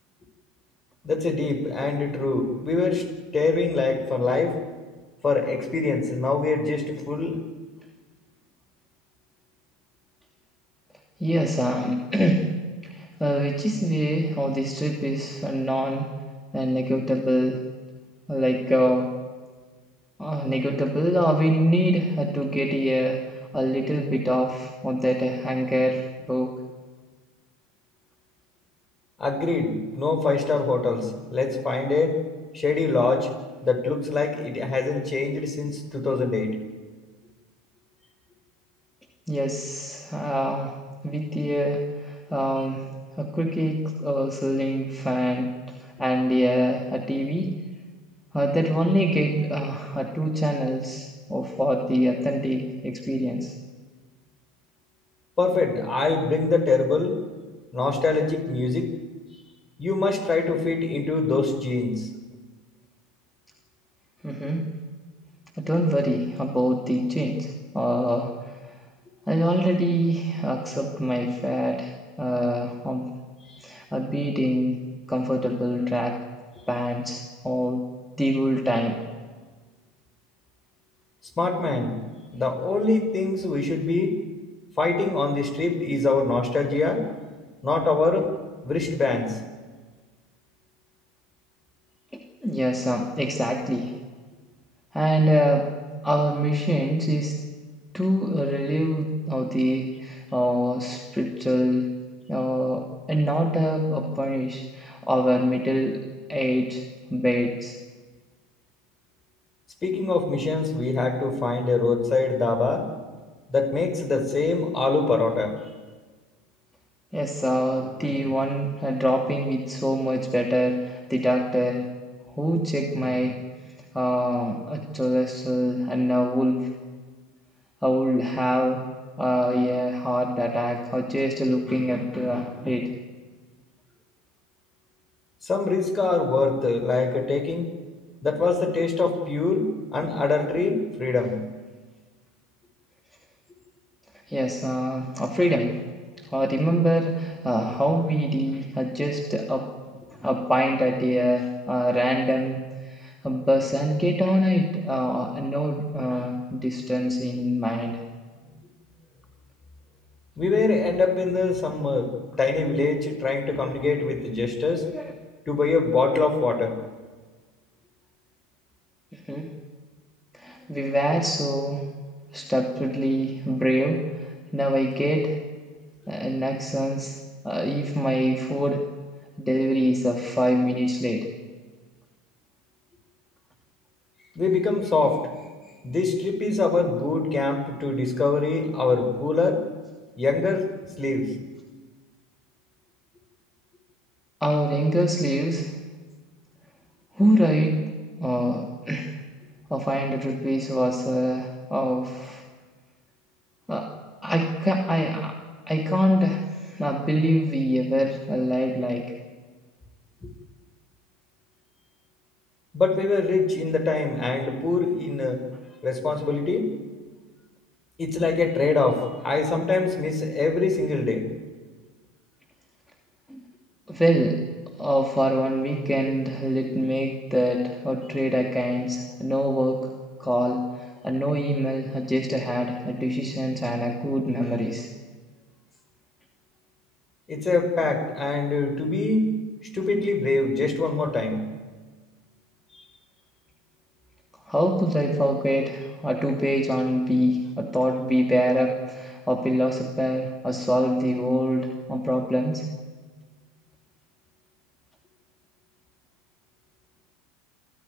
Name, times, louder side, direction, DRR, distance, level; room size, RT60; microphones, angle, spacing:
voice 1, 1.0-3.1 3.3-4.6 5.2-7.4 29.2-32.2 32.5-33.3 33.6-36.6 55.4-57.2 57.7-58.9 59.8-62.1 73.4-73.5 81.4-82.0 82.3-84.2 84.8-87.1 87.6-88.3 88.6-89.4 109.8-112.9 113.5-115.6 135.4-137.7 138.2-141.5 160.4-162.1 162.4-164.8 165.5-166.8 184.4-185.2 185.8-189.6 190.2-190.7 191.0-191.4 210.2-210.3 212.7-215.4 215.8-216.7 218.0-221.3 237.3-239.4 239.7-241.5, left 3 dB, 25° left, 7 dB, 5.4 m, -24 dB
voice 2, 11.2-12.5 12.8-16.1 16.5-17.6 18.3-19.1 20.2-26.5 39.3-40.8 41.0-42.9 43.2-47.5 48.3-53.5 64.2-64.7 65.6-68.7 69.3-73.1 73.6-74.8 75.1-76.2 76.7-77.8 78.2-79.0 92.1-93.9 94.9-95.7 96.0-97.4 97.9-101.9 102.3-106.0 106.3-106.8 107.1-107.8 117.1-121.9 122.3-123.4 123.9-126.7 127.8-128.9 129.2-132.9 144.3-145.8 146.2-149.7 150.1-158.0 164.9-165.1 169.1-169.6 170.3-171.9 172.3-175.4 176.1-177.2 177.4-178.9 179.4-181.3 194.4-195.7 197.1-197.8 198.2-199.1 199.7-202.4 203.7-203.9 204.2-205.4 205.7-209.1 223.3-223.4 223.9-224.4 224.8-229.9 230.2-234.9 244.5-252.7, equal, 5° left, 1 dB, 2.9 m, -24 dB
28.5 x 14.5 x 9.6 m, 1.4 s
hypercardioid pair, 80°, 0 cm